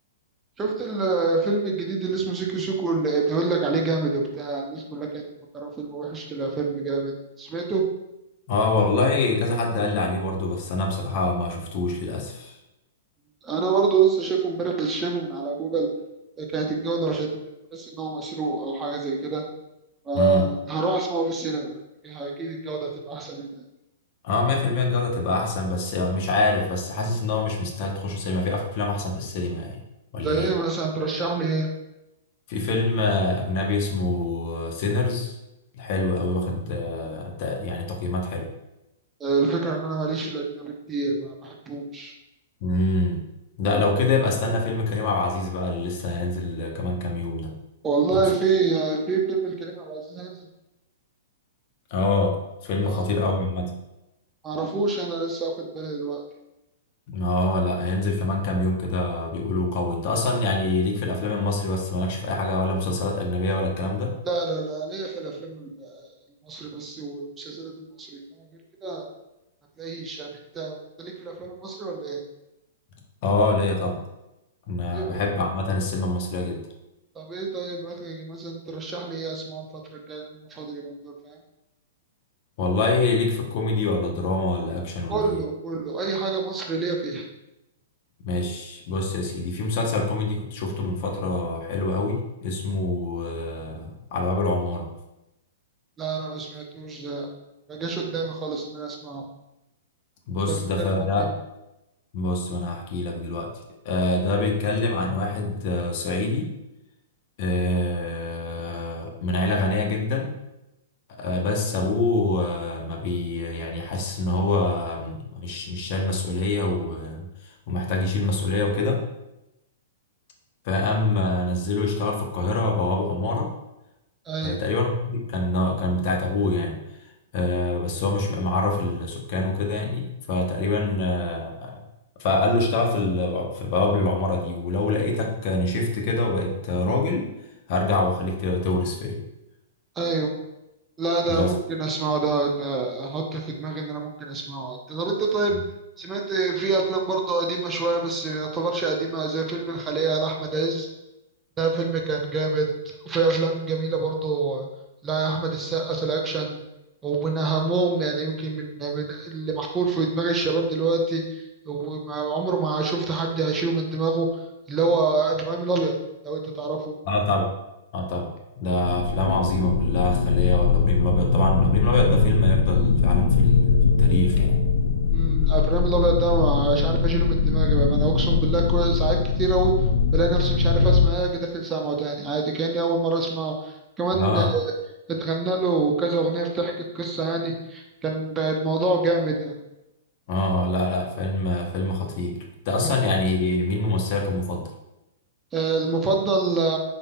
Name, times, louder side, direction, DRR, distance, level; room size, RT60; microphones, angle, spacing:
voice 1, 0.6-5.2 5.5-7.1 7.4-7.8 13.4-15.9 16.4-17.3 17.7-19.4 20.1-21.8 22.0-23.5 30.2-31.7 39.2-42.1 47.8-50.4 52.8-53.0 54.4-56.2 64.2-66.1 66.4-67.7 68.0-68.2 68.8-69.1 69.8-72.2 74.9-75.1 77.2-79.7 79.9-81.4 85.1-87.3 96.0-97.3 97.7-99.2 100.8-101.1 124.3-124.6 140.0-140.3 141.0-145.6 146.0-150.9 151.6-152.7 153.0-154.6 155.0-156.6 157.0-164.3 164.7-166.0 166.2-166.9 175.1-179.7 180.1-184.7 185.1-189.6 192.8-192.9 195.5-196.8, right 3 dB, 20° right, 0 dB, 0.8 m, -26 dB
voice 2, 8.5-12.6 20.1-20.5 24.2-29.8 30.1-30.5 32.5-35.3 35.7-38.5 42.6-43.2 43.6-47.5 48.1-48.2 51.9-53.8 57.1-64.1 73.2-74.0 74.7-76.6 82.6-85.4 88.2-94.9 100.3-101.3 102.1-103.5 103.8-106.5 107.4-110.4 111.2-119.0 120.6-123.5 124.4-126.8 127.3-131.8 132.2-137.3 137.7-139.2 141.3-141.6 145.5-145.6 167.1-167.5 167.9-174.6 174.9-175.0 184.1-184.5 190.3-194.7, left 2 dB, 50° left, 1 dB, 0.8 m, -25 dB
sound 1, 168.8-181.1, left 5 dB, 80° left, 0.4 m, -20 dB
5.1 x 4.0 x 2.3 m, 0.92 s
hypercardioid pair, 120°, 0 cm